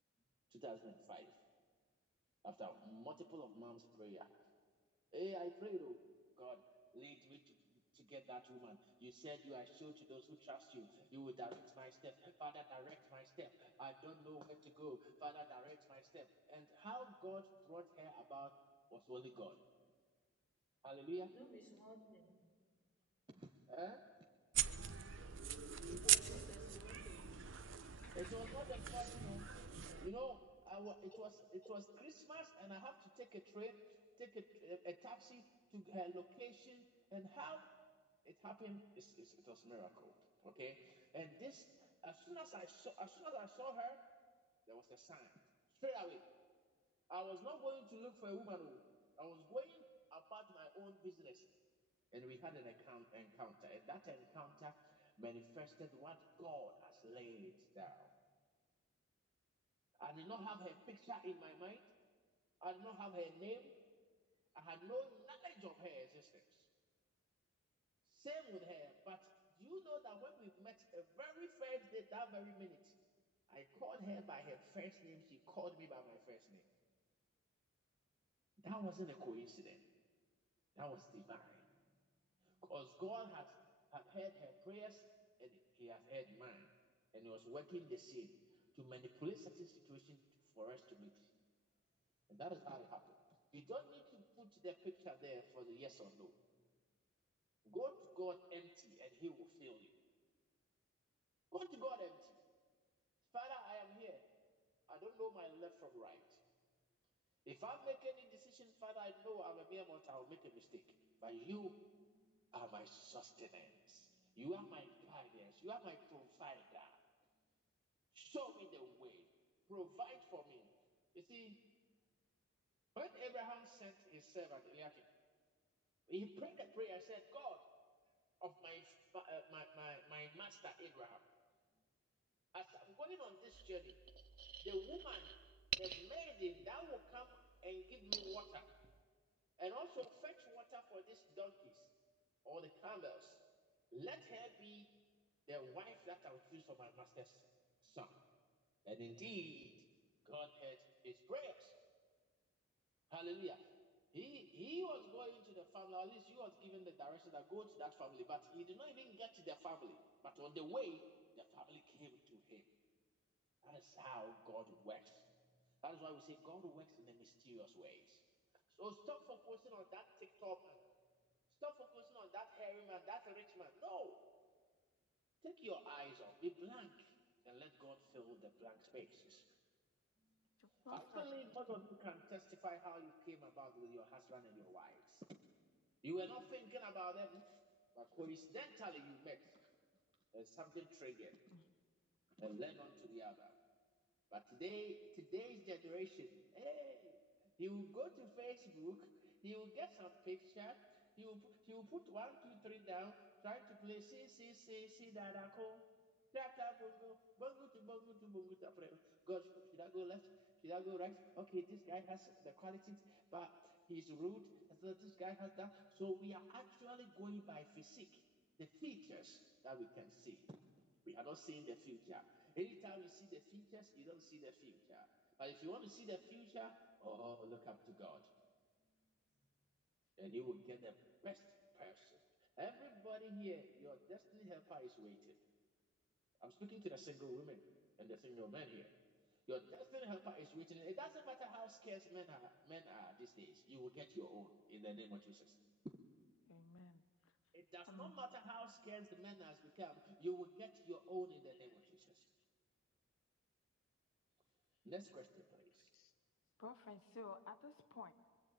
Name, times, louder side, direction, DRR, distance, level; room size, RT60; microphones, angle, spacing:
voice 1, 0.5-1.4 2.4-4.3 5.1-6.0 6.4-6.6 6.9-18.5 18.9-19.6 20.8-21.3 23.3-24.0 28.1-29.5 30.0-31.4 31.7-35.4 35.7-36.8 37.1-37.7 38.2-40.1 40.4-44.0 44.7-45.3 45.7-46.2 47.1-48.8 49.2-49.8 50.1-51.4 52.1-58.1 60.0-61.8 62.6-63.7 64.5-66.7 68.1-69.2 69.6-72.9 73.5-76.6 78.6-79.8 80.8-81.7 82.4-83.6 83.9-85.0 85.4-86.7 87.1-90.2 90.6-91.3 92.3-93.0 93.5-96.3 97.6-100.0 101.5-102.4 103.3-104.2 104.9-106.4 107.5-110.8 111.2-111.7 112.2-114.1 114.4-117.0 118.1-119.3 119.7-120.7 121.1-121.6 123.0-125.0 126.1-127.6 128.4-131.2 132.5-133.9 134.6-135.3 135.8-138.7 139.6-141.9 142.4-143.4 143.9-144.9 145.5-147.4 147.8-148.1 148.8-149.7 150.2-150.8 151.0-151.7 153.1-153.7 154.1-161.0 161.4-162.6 163.6-165.2 165.8-168.2 168.7-170.8 171.6-174.2 175.4-177.1 177.4-179.4 180.9-185.3 186.0-187.6 187.9-189.7 190.3-191.4 192.4-193.5 194.3-197.2 197.6-203.1 203.4-205.8 206.3-218.2 218.6-220.6 221.1-225.1 225.4-226.7 227.0-228.2 230.2-230.9 231.2-231.5 231.7-235.3 236.4-237.6 238.0-238.9 239.5-245.6 245.8-246.0 247.5-252.2 254.8-255.9, right 1 dB, 25° right, 4 dB, 1.1 m, -52 dB
voice 2, 21.3-22.3 25.8-27.3 27.8-28.5 31.1-31.2 31.6-31.7, equal, 10° left, -1 dB, 5.0 m, -58 dB
sound 1, 24.5-30.1, right 10 dB, 70° right, 0.9 m, -41 dB
sound 2, 133.5-139.0, right 9 dB, 45° right, 0.8 m, -51 dB
voice 3, 180.6-181.2 191.5-191.7 204.7-204.8 246.5-247.0 247.9-248.1 255.9-256.1 256.6-258.1, left 4 dB, 85° left, 10 dB, 0.8 m, -55 dB
24.5 x 24.0 x 8.9 m, 1.5 s
head